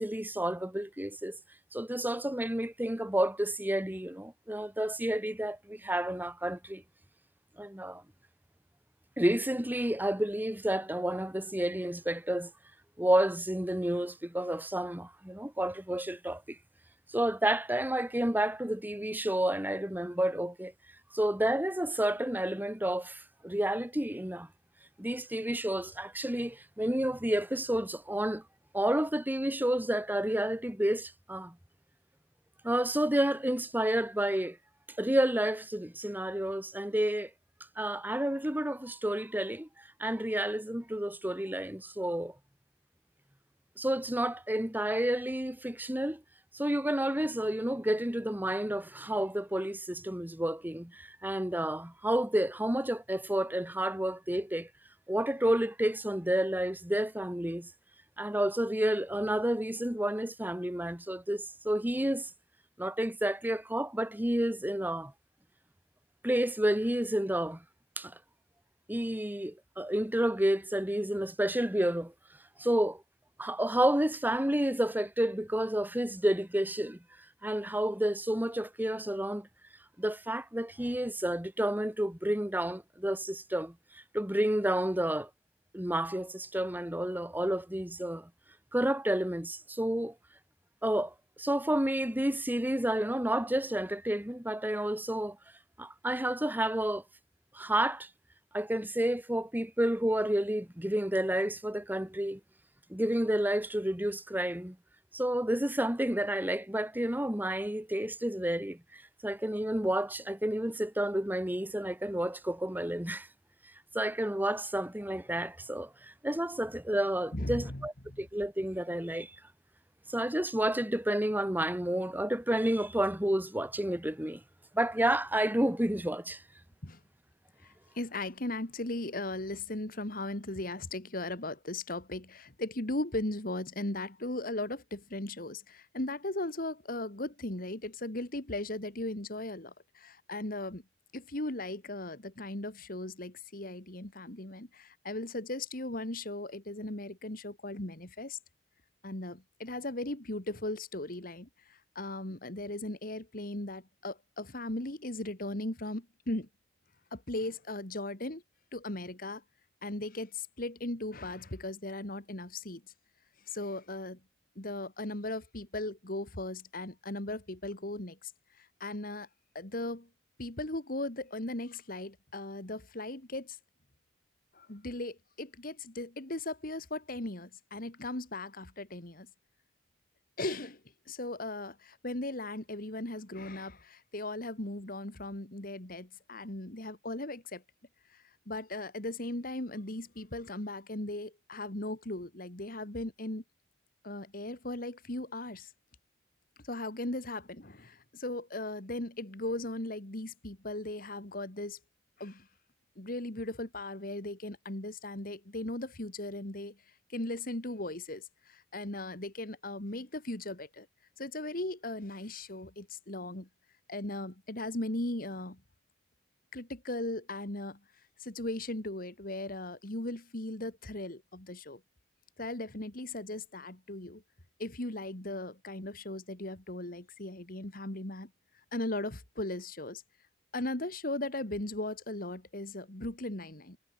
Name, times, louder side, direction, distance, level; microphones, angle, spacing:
voice 1, 0.0-1.4 1.7-6.8 7.6-8.0 9.2-12.5 13.0-16.6 17.1-20.7 21.1-24.5 25.0-28.4 28.7-31.5 32.6-34.6 35.0-37.3 37.8-42.3 43.8-46.2 46.5-54.7 55.1-57.7 58.2-62.3 62.8-65.1 66.2-67.6 68.0-68.2 68.9-72.1 72.6-73.0 73.4-77.0 77.4-79.5 80.0-85.3 85.7-88.3 88.7-90.1 90.8-95.4 95.8-97.0 97.5-98.1 98.5-102.4 102.9-104.8 105.1-113.3 113.9-117.9 118.2-119.3 120.1-124.4 124.7-126.4, right 1 dB, 10° right, 1.8 m, -30 dB
voice 2, 117.3-118.2 126.8-127.0 127.6-140.8 141.1-148.4 149.0-156.5 157.1-158.4 158.7-159.4 159.8-162.8 163.5-164.2 164.6-169.3 169.5-170.1 170.4-173.6 174.5-179.3 180.4-180.8 181.1-187.6 188.1-193.4 194.0-195.7 196.6-201.8 202.2-202.5 203.0-206.8 207.1-210.9 211.2-213.5 213.9-215.6 216.5-217.8 218.2-221.8 222.4-224.2 224.6-228.3 228.7-230.0 230.5-233.8, left 2 dB, 55° left, 2.8 m, -37 dB
head